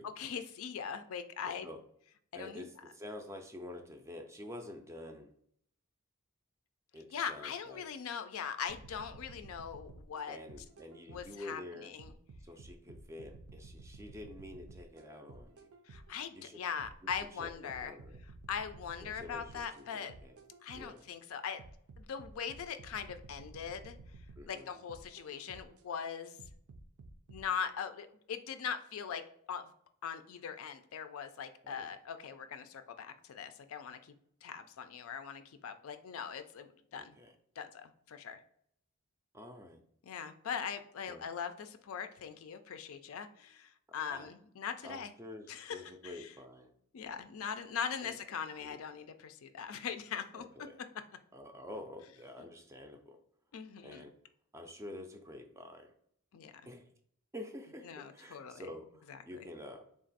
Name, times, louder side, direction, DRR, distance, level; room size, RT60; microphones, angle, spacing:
voice 1, 0.2-1.7 2.3-2.7 7.1-10.4 11.1-12.1 15.9-17.9 18.5-20.1 20.6-21.6 22.0-24.0 24.4-26.4 27.3-29.2 29.5-29.7 30.0-34.1 34.4-37.1 37.6-38.4 40.0-45.1 45.5-46.1 46.9-50.4 53.5-54.0 56.3-56.5 57.9-58.6 59.1-59.2, left 7 dB, 70° left, 9 dB, 0.4 m, -41 dB
voice 2, 2.3-5.3 6.9-7.9 10.3-11.9 12.4-15.7 16.3-16.6 17.0-18.2 19.0-20.4 20.7-21.1 24.4-24.7 31.6-31.9 36.9-37.4 39.3-39.8 41.1-41.3 44.1-44.3 44.8-46.7 48.0-48.2 48.6-48.8 50.3-50.8 51.3-53.2 53.8-54.2 54.5-55.9 56.6-56.9 57.3-59.9, left 1 dB, 15° right, 5 dB, 0.4 m, -48 dB
sound 1, 8.6-11.5 12.0-16.3 16.8-21.1 21.6-25.9 26.4-27.4, right 2 dB, 80° right, 0.5 m, -53 dB
3.7 x 2.5 x 4.0 m, 0.67 s
head